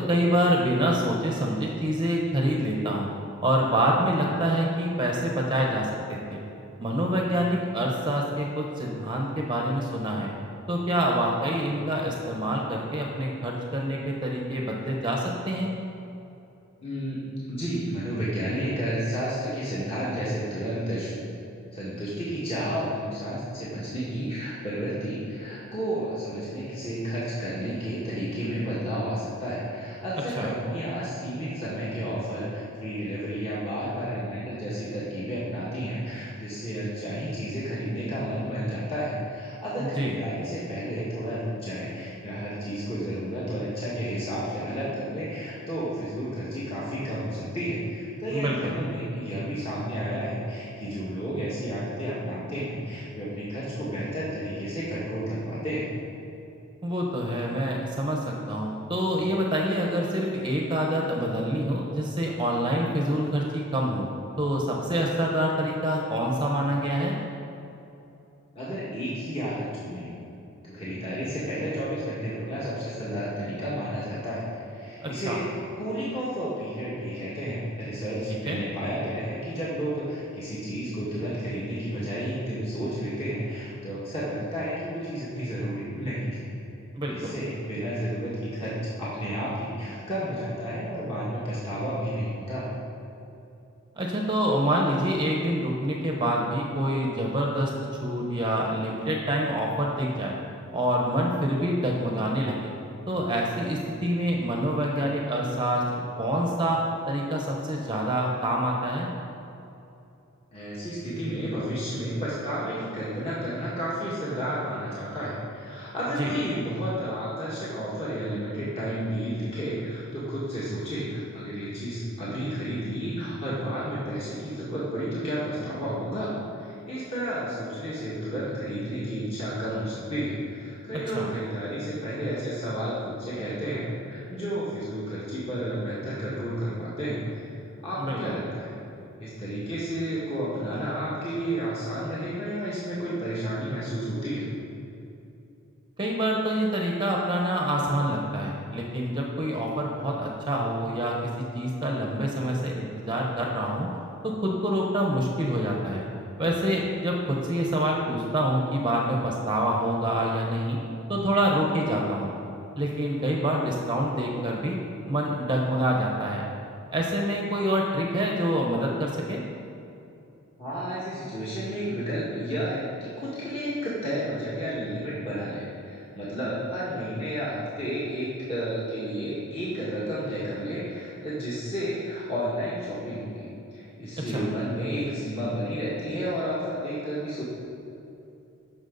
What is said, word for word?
कई बार बिना सोचे समझे चीज़ें खरीद लेता हूँ और बाद में लगता है कि पैसे बचाए जा सकते थे। मनोवैज्ञानिक अर्थशास्त्र के कुछ सिद्धांत के बारे में सुना है, तो क्या वाकई इनका इस्तेमाल करके अपने खर्च करने के तरीके बदले जा सकते हैं? मनोवैज्ञानिक अर्थशास्त्र के सिद्धांत जैसे तुरंत श- संतुष्टि की चाह और नुकसान से बचने की प्रवृत्ति को समझने से खर्च करने के तरीके में बदलाव आ सकता है। अक्सर अच्छा। कंपनियां सीमित समय के ऑफर, फ्री डिलीवरी या बार बार रिमाइंडर जैसी तरकीबें अपनाती हैं, जिससे अनचाही चीजें खरीदने का मन बन जाता है। अगर जी। खरीदारी से पहले थोड़ा रुक जाएं या हर चीज को जरूरत और इच्छा के हिसाब से अलग कर लें, तो फिजूल खर्ची काफी कम हो सकती है। कई बिल्कुल। अध्ययनों में यह भी सामने आया है कि जो लोग ऐसी आदतें अपनाते हैं, वे अपने खर्च को बेहतर तरीके से कंट्रोल कर पाते हैं। वो तो है, मैं समझ सकता हूँ। तो ये बताइए, अगर सिर्फ़ एक आदत बदलनी हो जिससे ऑनलाइन फ़िज़ूल खर्ची कम हो, तो सबसे असरदार तरीका कौन-सा माना गया है? अगर एक ही आदत चुननी हो, तो खरीदारी से पहले चौबीस घंटे रुकना सबसे असरदार तरीका माना जाता है। इसे अच्छा। कूलिंग ऑफ पीरियड भी कहते हैं। रिसर्च ठीक है। में पाया गया है कि जब लोग किसी चीज को तुरंत खरीदने की बजाय एक दिन सोच लेते हैं, तो अक्सर लगता है कि वो चीज इतनी जरूरी नहीं थी। बिल्कुल। इससे बिना जरूरत की खर्च अपने आप ही कम हो जाता है और बाद में पछतावा भी नहीं होता। अच्छा, तो मान लीजिए एक दिन रुकने के बाद भी कोई ज़बरदस्त छूट या लिमिटेड टाइम ऑफ़र दिख जाए और मन फिर भी डगमगाने लगे, तो ऐसी स्थिति में मनोवैज्ञानिक अर्थशास्त्र कौन-सा तरीका सबसे ज़्यादा काम आता है? ऐसी स्थिति में भविष्य में पछतावे की कल्पना करना काफी असरदार माना जाता है। अगर जी। कोई बहुत आकर्षक ऑफर या लिमिटेड टाइम डील दिखे, तो खुद से सोचे, अगर ये चीज अभी खरीद ली और बाद में पैसे की जरूरत पड़ी तो क्या पछतावा होगा? इस तरह सोचने से तुरंत खरीदने की इच्छा कम हो सकती है। कई लोग अच्छा। खरीदारी से पहले ऐसे सवाल खुद से कहते हैं, जो फिजूल खर्ची पर बेहतर कंट्रोल कर पाते हैं। आपको क्या बिल्कुल। लगता है, इस तरीके से को अपनाना आपके लिए आसान रहेगा या इसमें कोई परेशानी महसूस होती है? कई बार तो ये तरीका अपनाना आसान लगता है, लेकिन जब कोई ऑफर बहुत अच्छा हो या किसी चीज़ का लंबे समय से इंतज़ार कर रहा हूँ, तो खुद को रोकना मुश्किल हो जाता है। वैसे जब खुद से ये सवाल पूछता हूँ कि बाद में पछतावा होगा या नहीं, तो थोड़ा रुक ही जाता हूँ। लेकिन कई बार डिस्काउंट देखकर भी मन डगमगा जाता है। ऐसे में कोई और ट्रिक है जो मदद कर सके? हाँ, ऐसी सिचुएशन में एक विकल्प यह है कि खुद के लिए एक तय बजट या लिमिट बना ले। मतलब हर महीने या हफ्ते एक अ, के लिए एक रकम तय कर ले, जिससे ऑनलाइन शॉपिंग होगी। इससे अच्छा। मन में एक सीमा बनी रहती है और ऑफर देखकर भी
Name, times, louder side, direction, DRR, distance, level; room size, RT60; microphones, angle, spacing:
voice 1, 0.1-3.1 3.4-6.4 6.8-10.3 10.7-15.7 30.4-30.5 39.8-40.1 48.3-48.7 56.8-58.2 58.5-64.1 64.4-67.2 75.0-75.4 78.5-78.6 87.0-87.3 94.0-97.7 98.0-100.3 100.7-102.7 103.1-106.8 107.1-109.1 116.2-116.3 130.9-131.3 138.0-138.4 146.0-151.2 151.5-153.9 154.2-156.0 156.4-160.8 161.1-162.3 162.8-164.8 165.1-166.4 166.9-169.4 184.1-184.5, equal, 25° right, 0 dB, 0.9 m, -26 dB
voice 2, 16.8-21.2 21.7-55.9 68.6-70.1 70.6-75.5 75.8-86.5 87.1-92.7 110.5-137.5 137.8-138.7 139.2-144.5 170.6-183.5 183.7-187.4, equal, 30° left, -9 dB, 1.9 m, -31 dB
16.0 x 6.1 x 4.0 m, 2.8 s
head